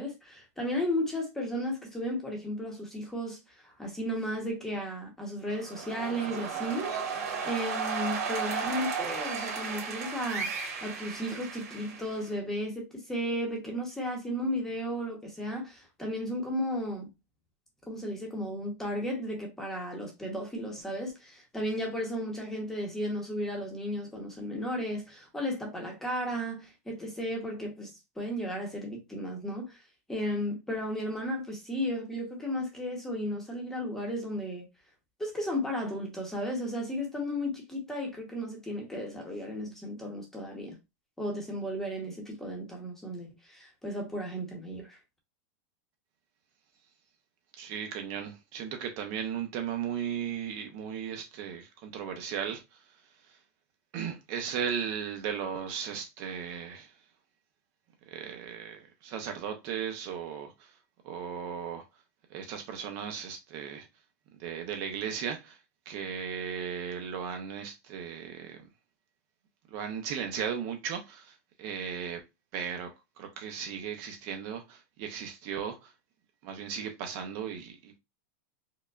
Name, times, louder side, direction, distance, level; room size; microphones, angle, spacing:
voice 1, 0.0-7.1 7.4-17.1 17.9-27.9 28.2-29.7 30.1-34.7 35.2-40.8 41.2-45.0, equal, 5° left, 0.9 m, -34 dB
sound 1, 5.5-12.4, right 5 dB, 80° right, 1.5 m, -34 dB
voice 2, 47.6-52.8 53.3-53.4 53.9-56.9 58.1-60.7 61.0-61.8 62.3-63.9 64.4-65.6 65.9-68.6 69.7-72.2 72.5-75.9 76.4-78.0, right 7 dB, 40° right, 0.6 m, -36 dB
4.7 x 2.2 x 2.3 m
supercardioid pair, 165°, 8 cm